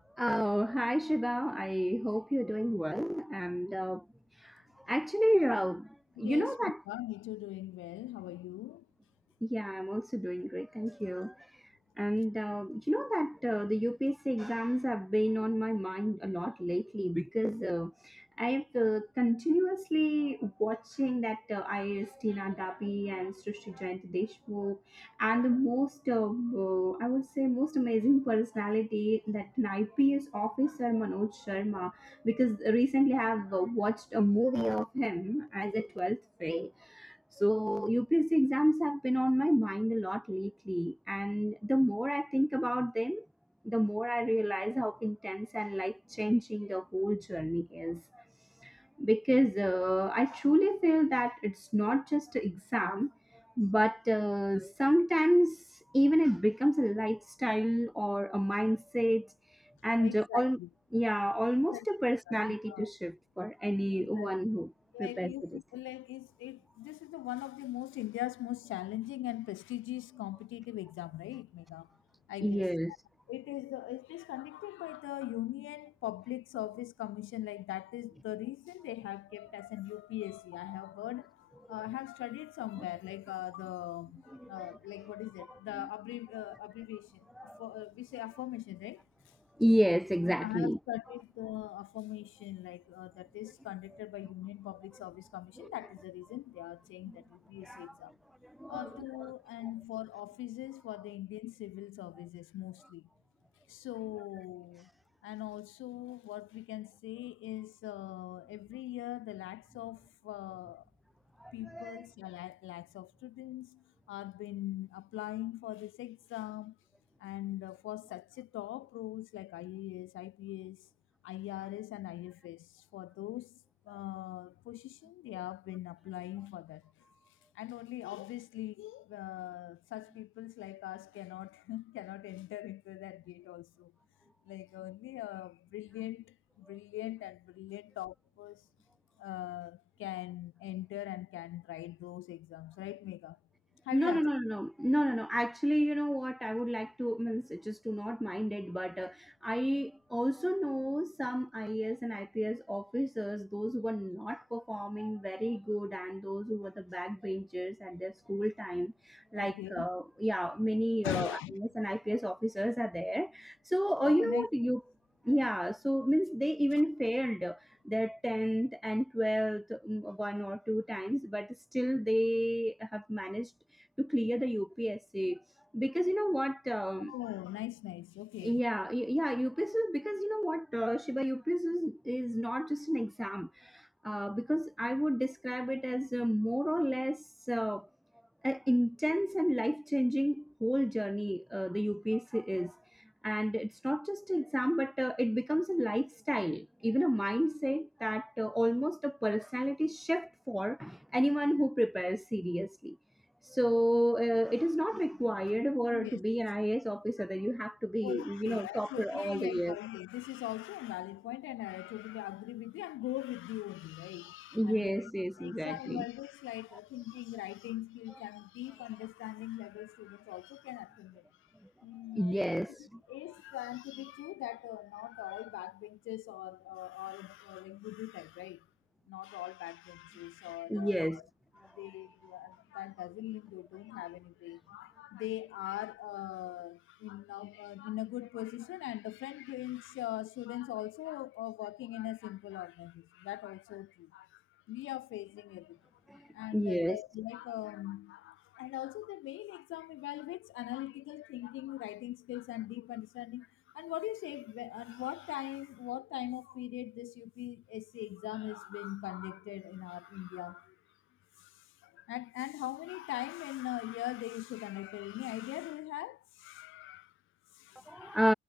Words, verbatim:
Oh, hi Shiba. I hope you're doing well. And uh, actually, uh, you know Yes, that, Shweta, me too doing well. How are you? yeah, I'm also doing great. Thank you. And uh, you know that uh, the U P S C exams have been on my mind a lot lately because uh, I've uh, continuously watching that uh, I A S Tina Dabi and Srishti Jayanti Deshmukh and the most, uh, uh, I would say, most amazing personality that an I P S officer Manoj Sharma, because recently I have uh, watched a movie of him as a twelfth fail. So U P S C exams have been on my mind a lot lately, and the more I think about them, the more I realize how intense and life changing the whole journey is. Because uh, I truly feel that it's not just an exam, but uh, sometimes even it becomes a lifestyle or a mindset, and uh, all Exactly. yeah, almost a personality to shift for anyone who Like prepares for it's this. like it's it this is the one of the most India's most challenging and prestigious competitive exam, right, Mega? I P S. Yes. It is the it is conducted by the Union Public Service Commission. Like that is the reason they have kept as an U P S C. I have heard, uh, I have studied somewhere like uh, the uh, like what is it? The abbrev- uh, abbreviation for uh, we say affirmation, right? Yes, Yeah, I have exactly. studied the affirmation like uh, that is conducted by Union Public Service Commission. That is the reason they are saying that U P S C exam. Uh, to and for offices for the Indian civil services mostly. So and also what we can say is uh, every year the lakhs of uh, people, la- lakhs of students are been applying for this exam, and uh, for such a top roles like I A S, I P S, I R S, and I F S, for those uh, position they have been applying for that. And only obviously uh, such peoples like us cannot cannot enter into that gate also. Like only a brilliant brilliant and brilliant toppers uh, can enter and can write those exams, right, Mega? Have you No, no, done? no, no, no, no, no. Actually, you know what? I would like to means just to not mind it, but uh, I also know some I A S and I P S officers, those who were not performing very good, and those who were the backbenchers at their school time. Like, Okay. uh, yeah, many uh, I A S and I P S officers are there. So, uh, you Okay, know like what? You yeah. So means they even failed their tenth and twelfth mm, one or two times, but still they have managed to clear the U P S C because you know what um, oh, nice, nice. Okay. yeah y- yeah U P S C is- because you know what uh, Shiba, U P S C is, is not just an exam, uh, because I would describe it as a more or less uh, an intense and life changing whole journey, uh, the U P S C is. And it's not just an exam, but uh, it becomes a lifestyle, even a mindset, that uh, almost a personality shift for anyone who prepares seriously. So uh, it is not required for to be an Yes. I A S officer that you have to be, you Okay, know, I topper totally all the like years. okay. This is also a valid point, and I totally agree with you and go with you only, right? And Yes, yes, exam exactly. levels like uh, thinking, writing skills, and deep understanding level students also can attend it. Mm, Yes. it is trying to be true that uh, not all backbenchers are uh, are uh, like Buddha type, right? Not all backbenchers or Yes. uh, they that doesn't mean they don't have any brain. They are uh, in now uh, in a good position, and the front bench uh, students also are working in a simple organization. That also true. We are facing everything, and uh, Yes. like like um, and also the main exam evaluates analytical thinking, writing skills, and deep understanding. And what do you say? wh- At what time? What time of period this U P S C exam has been conducted in our India? And, and how many time in a year they used to conduct it? Any idea do you have?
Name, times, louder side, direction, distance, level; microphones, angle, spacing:
voice 1, 0.2-4.0 4.4-4.5 4.9-5.9 6.2-6.8 9.4-11.3 12.0-43.2 43.7-48.0 48.6-48.7 49.0-53.1 53.6-55.6 55.9-59.3 59.8-60.6 60.9-64.7 65.0-65.3 72.4-72.9 87.5-87.6 89.6-90.8 97.7-97.9 98.6-98.9 111.7-112.0 143.9-164.8 165.3-167.6 167.9-173.5 174.0-175.4 175.7-177.1 178.4-187.8 188.4-192.7 193.2-202.9 203.5-209.8 214.5-216.0 222.2-222.7 230.7-231.2 246.5-247.0 267.9-268.3, equal, ahead, 0.5 m, -31 dB
voice 2, 6.2-8.8 60.0-60.7 61.7-61.9 62.3-62.9 64.0-64.4 64.9-71.9 72.3-72.7 73.3-89.4 90.4-98.1 98.7-103.0 103.5-104.9 105.2-110.9 111.5-116.8 117.2-120.9 121.2-133.9 134.5-138.7 139.2-143.4 143.8-144.3 159.4-159.8 161.0-161.6 164.0-164.5 166.8-166.9 176.9-178.6 205.5-205.6 205.9-206.2 208.0-228.7 229.1-231.2 231.6-261.0 261.3-268.3, left 15 dB, 85° left, 1.0 m, -41 dB
cardioid pair, 90°, 20 cm